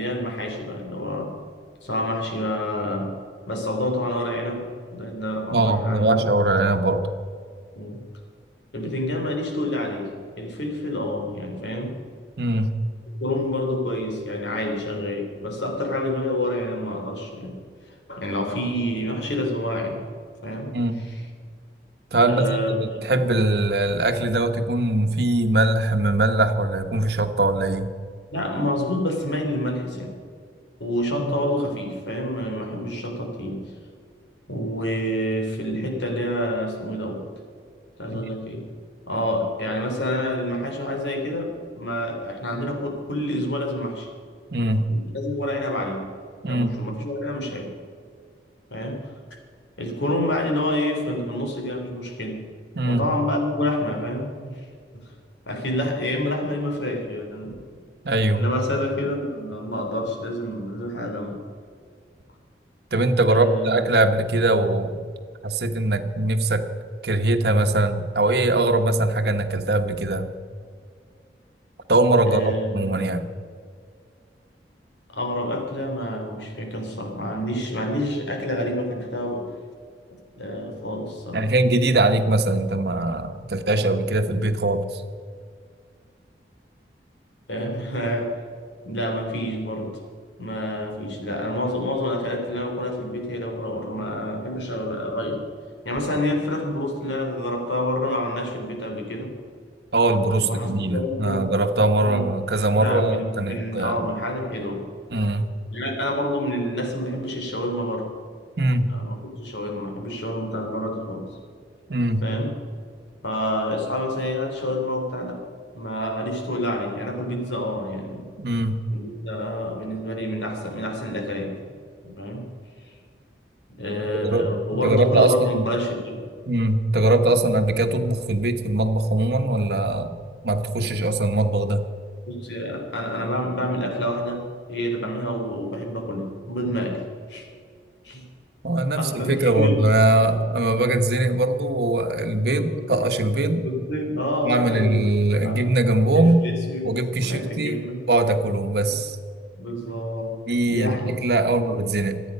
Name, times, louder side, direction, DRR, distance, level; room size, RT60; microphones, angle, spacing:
voice 1, 0.0-1.3 1.8-3.1 3.5-6.2 7.7-8.0 8.7-10.1 10.4-12.0 13.2-17.6 18.1-20.0 20.4-20.7 22.2-23.0 28.3-30.2 30.8-33.6 34.5-37.2 38.0-38.6 39.1-44.1 44.9-46.1 46.4-47.7 48.7-49.1 49.8-52.4 52.8-54.6 54.9-55.1 55.5-57.5 58.3-61.4 63.3-63.8 72.2-73.0 75.1-79.5 80.4-81.4 87.5-88.3 88.8-89.9 90.4-95.4 95.8-99.3 100.4-101.5 102.0-102.3 102.7-104.8 105.7-108.1 108.9-111.3 112.2-112.5 113.2-115.4 115.7-118.3 118.9-121.7 122.0-122.5 123.7-126.3 130.8-130.9 132.3-134.4 134.7-137.0 137.3-137.5 138.0-138.3 139.0-139.8 140.3-140.4 142.5-142.9 143.6-145.0 145.3-145.7 146.0-146.9 147.2-148.0 148.8-149.0 149.6-150.3 150.6-151.1 151.4-151.8, left 1 dB, 85° left, 2 dB, 3.9 m, -28 dB
voice 2, 5.5-7.0 12.4-12.8 20.7-21.0 22.1-27.9 31.1-31.2 38.1-38.2 44.5-44.9 46.4-46.7 52.8-53.1 58.0-58.5 62.9-65.0 65.4-66.6 67.0-70.3 71.9-73.3 81.3-85.0 99.9-104.1 105.1-105.5 108.6-108.9 111.9-112.2 118.4-118.8 124.2-124.5 124.8-125.7 126.5-131.9 138.6-143.7 144.4-146.5 146.8-147.8 148.1-149.2 150.5-152.2, right 2 dB, 65° right, 8 dB, 1.2 m, -21 dB
25.5 x 9.4 x 5.5 m, 2.1 s
head